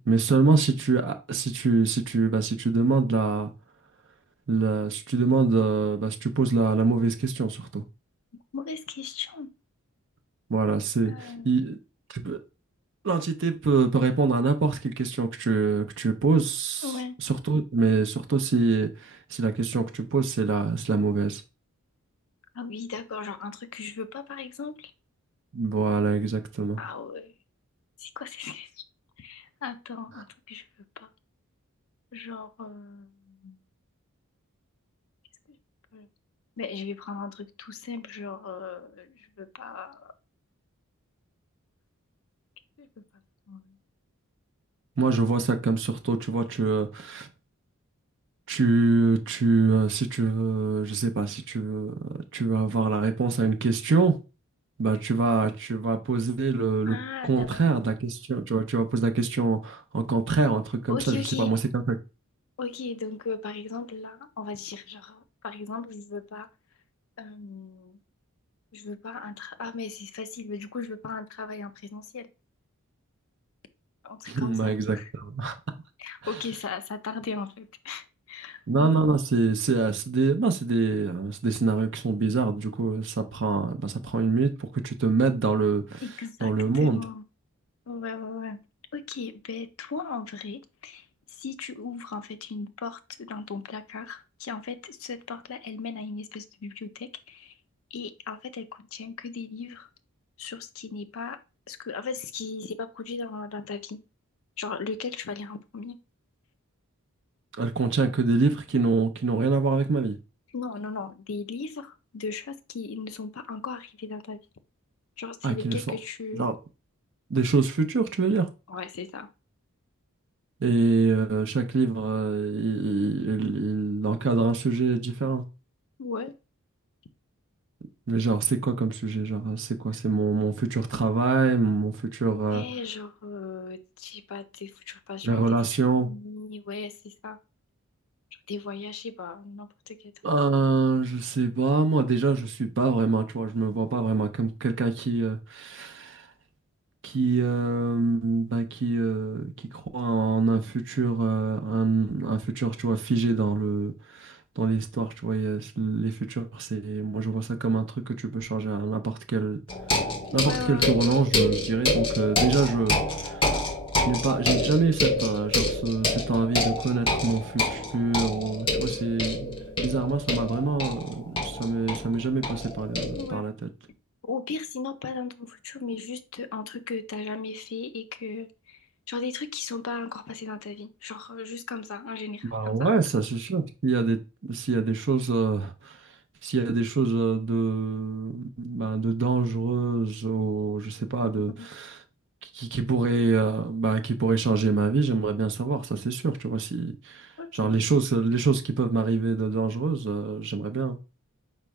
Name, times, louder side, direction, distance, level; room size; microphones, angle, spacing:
voice 1, 0.0-3.5 4.5-7.8 10.5-11.8 12.1-12.4 13.0-16.9 17.2-21.4 25.5-26.8 45.0-47.3 48.5-54.2 54.8-57.0 57.2-62.0 74.3-75.5 78.7-86.0 86.4-87.0 107.6-110.2 115.4-115.8 116.3-116.5 117.3-118.5 120.6-125.4 128.1-132.6 135.2-136.1 140.2-146.3 147.0-159.6 160.3-163.0 163.3-163.6 164.1-173.7 182.5-186.0 186.4-191.9 192.4-201.0, right 4 dB, 55° right, 0.5 m, -25 dB
voice 2, 8.5-9.5 11.1-11.6 16.8-17.1 22.5-24.9 26.8-27.3 28.0-28.7 29.2-30.6 31.0-31.1 32.1-33.6 35.9-36.1 36.6-40.1 42.8-43.0 43.5-43.8 56.9-57.7 60.9-61.5 62.6-66.5 67.2-68.0 68.7-72.3 74.0-75.1 76.0-78.9 86.0-87.2 87.9-88.6 88.9-91.0 91.3-97.5 97.9-99.9 100.4-101.4 101.7-104.0 104.6-106.0 110.5-114.4 115.2-116.5 118.7-119.3 126.0-126.4 132.3-135.6 136.0-137.4 138.5-140.1 160.3-160.9 173.1-173.4 174.3-178.8 179.1-183.0 191.2-191.7 197.4-197.8, left 5 dB, 65° left, 0.5 m, -37 dB
sound 1, 159.7-173.3, left 2 dB, 25° left, 0.7 m, -28 dB
5.1 x 2.1 x 4.7 m
head